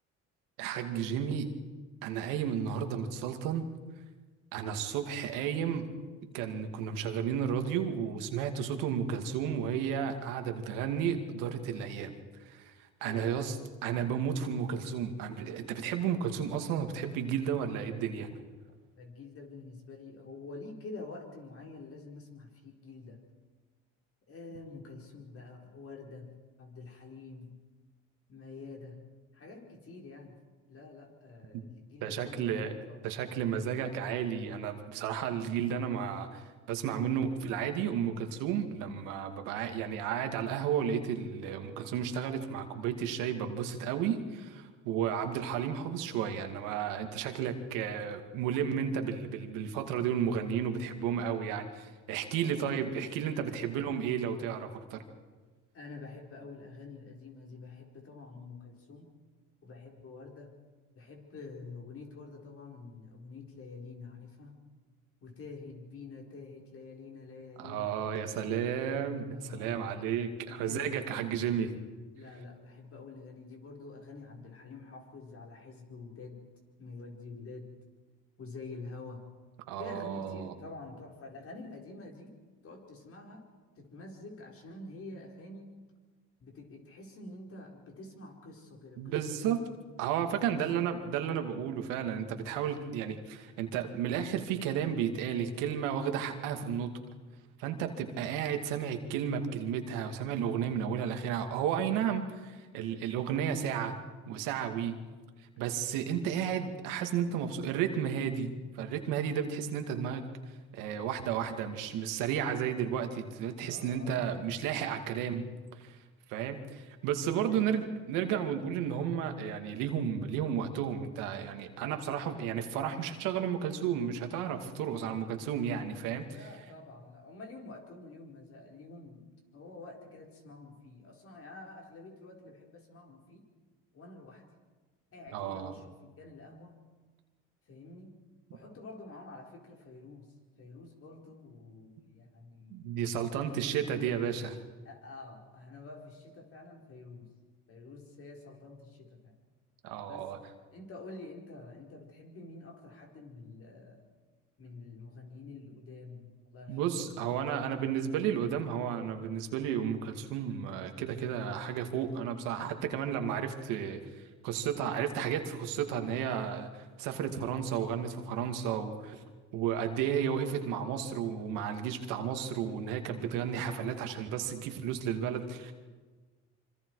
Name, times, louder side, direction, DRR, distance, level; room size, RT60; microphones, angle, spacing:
voice 1, 0.6-1.5 2.0-3.7 4.5-5.9 6.3-12.1 12.4-12.7 13.0-13.6 13.8-18.3 31.5-31.6 32.0-32.7 33.0-55.0 67.6-71.7 79.7-80.5 89.0-89.6 90.0-96.9 97.6-104.0 104.3-105.0 105.6-115.4 115.8-116.0 116.3-126.3 135.3-135.8 142.7-144.6 149.8-150.4 156.7-169.2 169.5-175.7, right 8 dB, 85° right, 6 dB, 2.3 m, -33 dB
voice 2, 13.0-13.7 18.7-23.2 24.3-27.6 28.3-30.4 30.7-33.0 52.3-52.8 53.4-53.9 55.7-59.1 59.6-60.5 60.9-64.6 65.2-68.0 69.3-70.0 70.4-71.0 72.1-76.5 76.8-77.7 78.4-79.3 79.8-82.3 82.6-83.5 83.8-85.8 86.4-89.2 89.5-89.6 90.5-90.7 113.6-114.3 117.2-117.6 126.2-133.5 133.9-134.5 135.1-136.8 137.7-138.2 138.5-142.8 143.4-143.7 144.8-147.3 147.7-149.3 150.1-150.3 150.7-154.1 154.6-157.2, left 3 dB, 45° left, 1 dB, 4.8 m, -48 dB
26.0 x 25.0 x 4.9 m, 1.4 s
cardioid pair, 100°, 31 cm